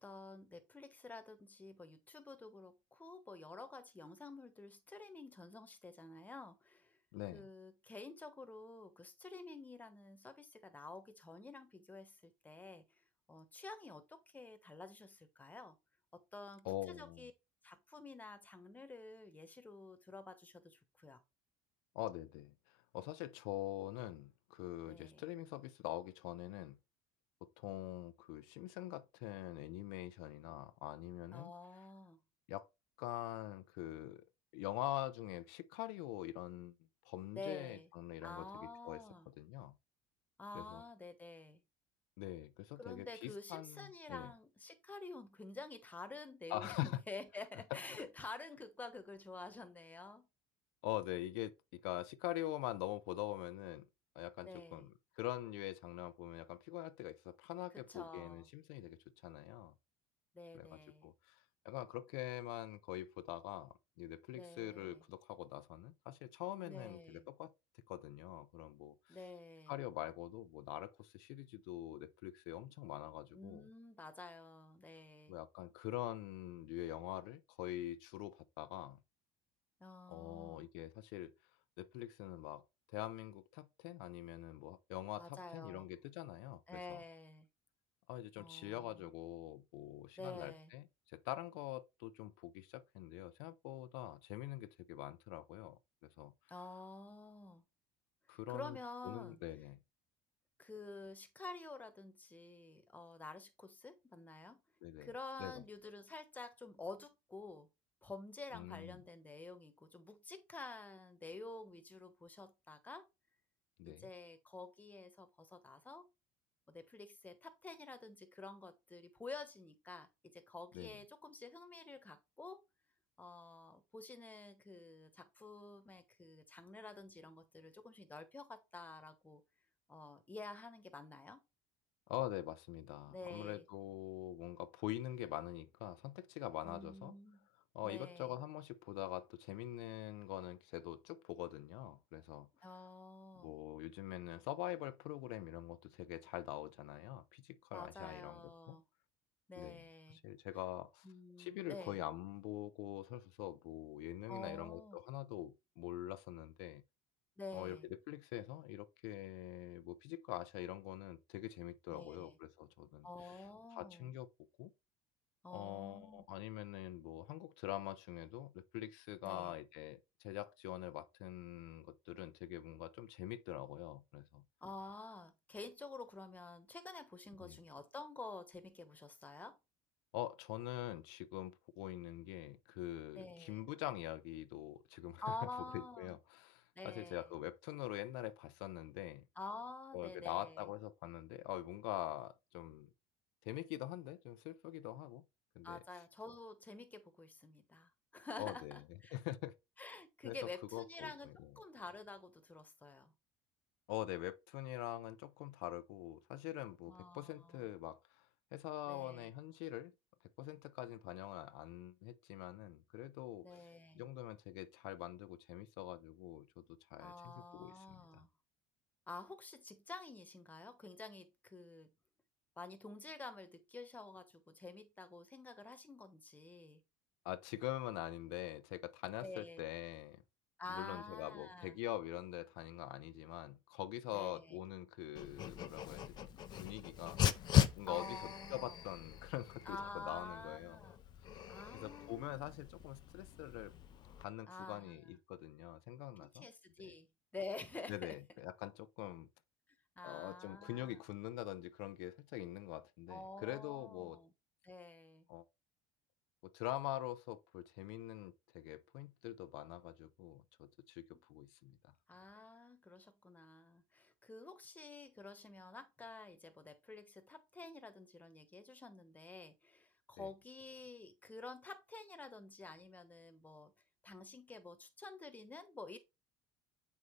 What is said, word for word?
어떤 넷플릭스라든지 뭐 유튜브도 그렇고 뭐 여러 가지 영상물들 스트리밍 전성시대잖아요. 네. 그 개인적으로 그 스트리밍이라는 서비스가 나오기 전이랑 비교했을 때 어 취향이 어떻게 달라지셨을까요? 어떤 구체적인 어. 작품이나 장르를 예시로 들어봐 주셔도 좋고요. 아 네네. 어 사실 저는 그 이제 네. 스트리밍 서비스 나오기 전에는 보통 그 심슨 같은 애니메이션이나 아니면은 어. 약간 그 영화 중에 시카리오 이런 범죄 네. 장르 이런 걸 되게 아. 좋아했었거든요. 그래서 아 네네. 네. 그래서 되게 그런데 그 비슷한 네. 심슨이랑 시카리오는 굉장히 다른 아. 내용인데 다른 극과 극을 좋아하셨네요. 어 네. 이게 그러니까 시카리오만 너무 보다 보면은 아 약간 쪼끔 네. 그런 류의 장르만 보면 약간 피곤할 때가 있어서 편하게 보기에는 그쵸. 심슨이 되게 좋잖아요. 그래 네네. 가지고 약간 그렇게만 거의 보다가 이 넷플릭스를 네. 구독하고 나서는 사실 처음에는 되게 네. 똑같았거든요. 그럼 뭐 네. 시카리오 말고도 뭐 나르코스 시리즈도 넷플릭스에 엄청 많아 가지고 음 맞아요. 뭐 네. 약간 그런 류의 영화를 거의 주로 봤다가 어 어. 이게 사실 넷플릭스는 막 대한민국 탑 텐 아니면은 뭐 영화 탑 텐 이런 맞아요. 게 뜨잖아요. 그래서 예. 아 이제 좀 질려 어. 가지고 뭐 시간 날 네. 때 이제 다른 것도 좀 보기 시작했는데요. 생각보다 재밌는 게 되게 많더라고요. 그래서 어. 그런 보는 그러면 네네. 그 시카리오라든지 어 나르시코스 맞나요? 네네. 그런 네네. 류들은 살짝 좀 어둡고 범죄랑 음. 관련된 내용이고 좀 묵직한 내용 위주로 보셨다가 네. 이제 거기에서 벗어나서 뭐 넷플릭스의 탑 텐 이라든지 그런 것들이 보여지니까 이제 거기에 네. 쪼끔씩 흥미를 갖고 어 보시는 그 작품의 그 장르라든지 이런 것들을 쪼금씩 넓혀 갔다라고 어 이해하는 게 맞나요? 아 네 맞습니다. 네. 아무래도 뭔가 보이는 게 많으니까 선택지가 많아져서 음. 어 이것저것 네. 한 번씩 보다가 또 재밌는 거는 그래도 쭉 보거든요. 그래서 어. 뭐 요즘에는 서바이벌 프로그램 이런 것도 되게 잘 나오잖아요. 피지컬 아시아 이런 것도. 맞아요. 네. 네. 사실 제가 음 티비를 거의 네. 안 보고 살아서 뭐 예능이나 이런 것도 어. 하나도 몰랐었는데 어 이렇게 네. 넷플릭스에서 이렇게 뭐 피지컬 아시아 이런 거는 되게 재밌더라고요. 네. 그래서 저는 다 어. 챙겨 보고 어 어. 아니면은 뭐 한국 드라마 중에도 넷플릭스가 네. 이제 제작 지원을 맡은 것들은 되게 뭔가 좀 재밌더라고요. 그래서 아. 개인적으로 그러면 최근에 보신 것 네. 중에 어떤 거 재밌게 보셨어요? 어 저는 지금 보고 있는 게 그 네. 김부장 이야기도 지금 보고 아. 있고요. 사실 제가 그 네. 웹툰으로 옛날에 봤었는데 아 어 이게 나왔다고 네네. 해서 봤는데 아 뭔가 좀 재밌기도 한데 좀 슬프기도 하고 근데 맞아요. 어 저도 재밌게 보고 있습니다. 어 네. 그게 그래서 그거 웹툰이랑은 보고 네. 쪼끔 다르다고도 들었어요. 어 네. 웹툰이랑은 쪼끔 다르고 사실은 뭐 백 아. 퍼센트 막 회사원의 네. 현실을 백 퍼센트 까진 반영을 안 했지만은 그래도 이 네. 정도면 되게 잘 만들고 재밌어 가지고 저도 잘 챙겨 보고 있습니다. 아. 아 혹시 직장인이신가요? 굉장히 그 많이 동질감을 느끼셔 가지고 재밌다고 생각을 하신 건지. 아 지금은 아닌데 제가 다녔을 네. 때 물론 제가 뭐 아. 대기업 이런 데 다닌 건 아니지만 거기서 네. 오는 그 뭐라고 해야 되지? 그 분위기가 뭔가 어디서 어. 느껴봤던 그런 것들이 자꾸 나오는 아. 거예요. 그래서 보면 아. 사실 쪼끔 스트레스를 받는 구간이 아. 있거든요 생각나서. 네. PTSD. 네. 네네. 그 약간 쪼끔 어 좀 근육이 아. 굳는다든지 그런 게 살짝 있는 것 같은데 그래도 뭐 어. 네. 어 뭐 드라마로서 볼 재밌는 되게 포인트들도 많아 가지고 저도 즐겨 보고 있습니다. 아 그러셨구나. 그 혹시 그러시면 아까 이제 뭐 넷플릭스 탑 텐 이라든지 이런 얘기해 주셨는데 네. 거기 그런 탑 텐 이라든지 아니면은 뭐 당신께 뭐 추천드리는 뭐 이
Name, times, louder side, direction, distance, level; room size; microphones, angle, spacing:
voice 1, 0.0-7.0 7.3-12.8 13.3-15.8 16.1-17.3 17.6-21.2 24.8-25.2 31.3-32.2 37.3-37.9 38.2-39.3 40.4-41.6 42.8-50.3 54.4-54.9 57.7-58.5 60.3-61.1 64.3-65.0 66.6-67.3 69.1-69.7 73.3-75.3 79.8-80.7 85.2-85.9 86.7-87.5 88.4-89.1 90.2-90.7 96.5-97.6 98.3-99.4 100.6-104.6 105.0-107.7 108.0-113.1 113.8-116.0 116.7-122.6 123.2-129.4 129.9-131.4 133.1-133.7 136.6-137.5 137.8-138.4 142.6-143.5 147.7-148.8 149.5-150.2 151.0-152.0 154.3-155.0 157.4-157.9 161.9-162.4 163.0-164.1 165.4-166.2 169.2-169.6 174.6-179.6 183.2-183.6 185.2-186.2 186.8-187.3 189.4-190.7 195.6-199.2 199.8-203.1 206.9-207.7 208.9-209.3 213.4-214.0 217.0-218.3 219.1-221.9 222.6-226.8 229.2-229.7 230.6-231.8 234.1-234.6 237.9-238.8 239.6-241.0 241.5-242.6 244.5-245.2 246.2-248.2 250.0-251.0 253.1-254.3 254.6-255.3 261.1-261.2 262.1-273.7 274.0-276.0, left 3 dB, 15° left, 1.2 m, -51 dB
voice 2, 7.1-7.5 16.6-17.3 21.9-26.8 27.4-31.5 32.5-32.7 33.0-34.2 34.5-36.8 37.0-39.8 40.5-40.8 42.2-44.3 46.5-47.0 50.8-53.8 54.2-59.7 60.5-67.5 67.9-69.2 69.7-73.7 75.3-79.0 80.1-81.3 81.8-87.0 88.1-90.9 91.1-96.3 98.3-98.8 99.0-99.8 104.8-105.1 105.4-105.6 108.5-109.0 113.8-114.1 120.7-121.0 132.1-137.1 137.7-142.5 143.4-148.8 149.5-149.8 150.2-151.1 151.4-156.8 157.5-163.4 163.7-164.7 165.5-174.4 177.4-177.6 180.1-185.2 185.7-189.2 189.9-192.9 193.4-195.2 195.6-195.8 198.4-198.8 199.1-199.5 200.2-201.5 203.9-208.3 208.5-209.9 210.4-213.5 213.9-218.2 227.2-230.2 230.7-236.2 236.5-237.2 237.7-240.8 241.8-243.7 244.2-246.5 246.8-246.9 247.9-249.3 250.0-254.2 255.3-255.4 256.4-261.9 270.2-270.3, left 16 dB, 90° left, 0.6 m, -45 dB
Dog, 235.2-244.2, left 10 dB, 40° left, 0.6 m, -39 dB
8.1 x 5.4 x 3.2 m
cardioid pair, 130°, 11 cm